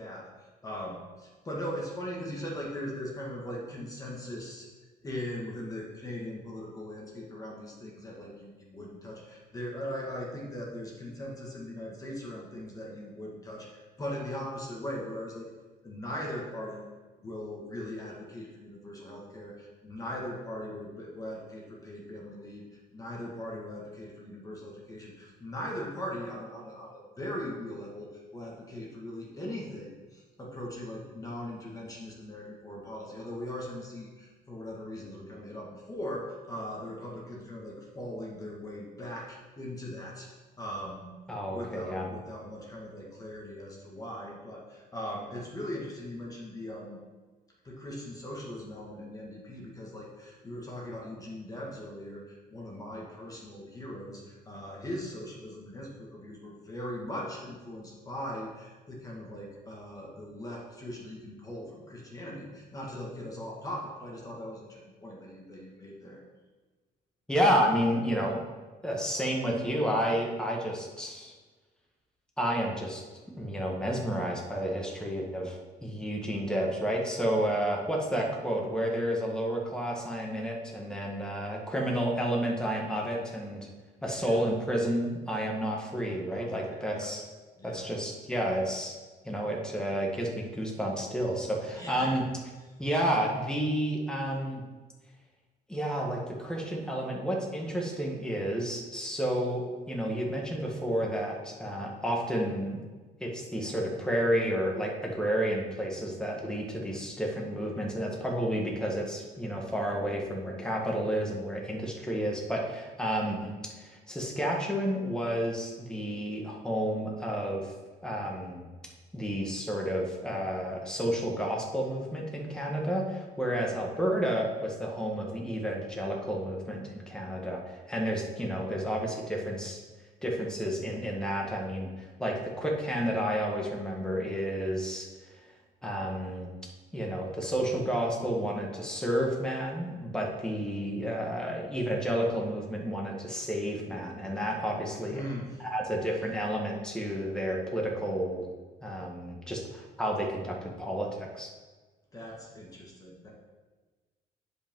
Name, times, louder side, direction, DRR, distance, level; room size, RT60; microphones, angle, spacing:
voice 1, 0.0-4.7 5.0-15.5 15.8-16.8 17.2-40.3 40.6-41.1 41.5-47.0 47.6-66.2 84.2-84.5 86.0-87.1 87.6-87.9 91.7-92.2 123.5-123.6 145.1-145.6 152.1-153.3, left 1 dB, 20° left, -3 dB, 1.9 m, -40 dB
voice 2, 41.3-42.1 67.3-68.5 68.8-71.3 72.4-73.0 73.4-83.7 84.0-87.2 87.6-88.9 89.2-92.2 92.8-94.6 95.7-102.8 103.2-117.7 118.0-118.7 119.1-129.8 130.2-135.1 135.8-136.5 136.9-145.2 145.6-148.5 148.8-151.5, equal, 5° left, -1 dB, 1.6 m, -31 dB
10.0 x 5.3 x 3.8 m, 1.3 s
cardioid pair, 110°, 17 cm